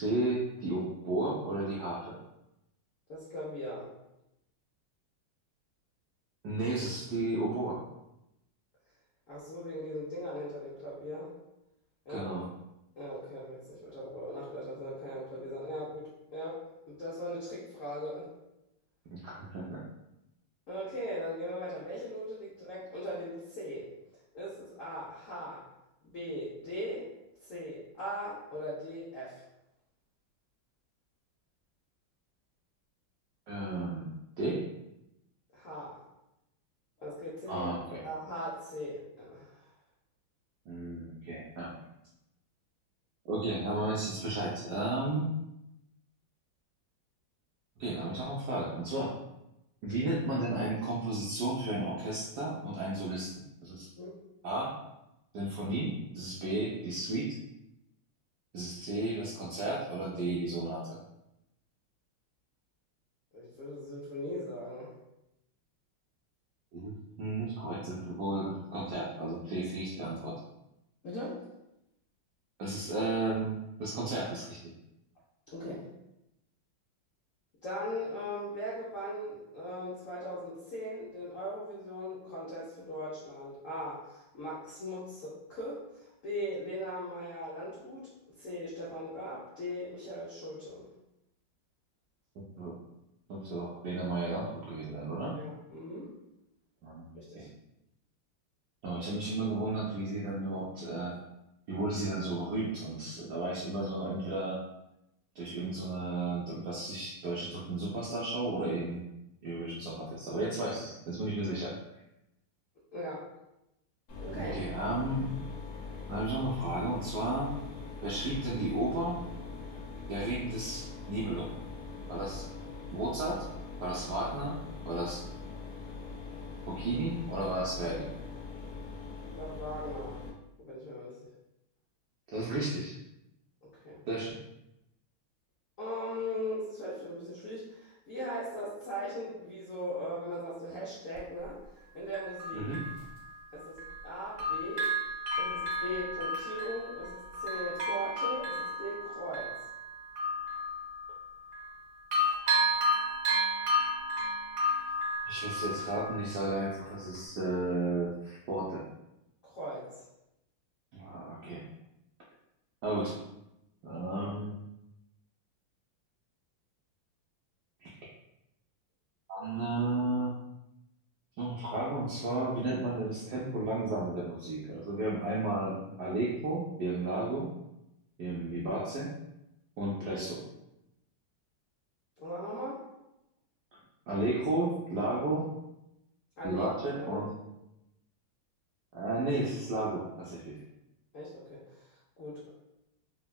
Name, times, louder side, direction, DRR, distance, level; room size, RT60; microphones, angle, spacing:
voice 1, 0.0-2.2 6.4-7.8 12.1-12.5 19.1-19.8 33.5-34.1 34.4-34.7 37.5-38.0 40.7-41.8 43.3-45.3 47.8-49.2 49.8-53.9 54.4-54.8 55.3-57.4 58.5-61.0 66.7-70.4 72.6-74.6 92.6-92.8 93.3-95.4 96.8-97.5 98.8-101.2 101.7-104.6 105.4-109.0 109.4-111.8 114.3-115.3 116.1-117.5 118.0-119.2 120.1-121.5 122.1-122.5 122.9-123.5 123.8-124.6 124.9-125.2 126.7-128.1 132.3-133.0 134.1-134.4 142.5-142.9 155.3-158.9 160.9-161.7 162.8-163.2 163.8-164.5 167.8-167.9 169.3-170.4 171.4-177.6 178.2-179.1 179.8-180.4 183.7-183.8 184.1-185.5 186.4-187.3 188.9-190.6, right 2 dB, 80° right, -4 dB, 0.8 m, -33 dB
voice 2, 3.1-3.9 9.3-11.3 12.1-12.3 13.0-18.3 20.7-23.9 24.3-25.6 26.1-27.1 27.4-29.4 35.5-36.0 37.0-37.7 38.0-39.6 54.0-54.1 63.3-64.9 71.0-71.4 75.5-75.8 77.6-88.1 88.4-90.9 95.4-96.1 97.1-97.5 112.9-113.2 114.2-114.6 129.3-130.2 130.6-131.2 133.6-134.0 135.8-141.6 141.9-142.7 143.5-144.9 145.4-149.5 159.4-160.0 182.2-182.8 186.4-186.7 186.9-187.3 191.1-191.9 192.2-192.5, equal, 85° left, -6 dB, 0.7 m, -39 dB
Mechanisms, 114.1-130.3, left 4 dB, 55° left, 1.0 m, -42 dB
Bell, 141.2-141.3 142.1-144.1 144.4-151.8 152.1-156.7 157.2-157.3, equal, 65° right, 1.2 m, -33 dB
3.5 x 2.1 x 2.3 m, 0.87 s
omnidirectional pair, 2.2 m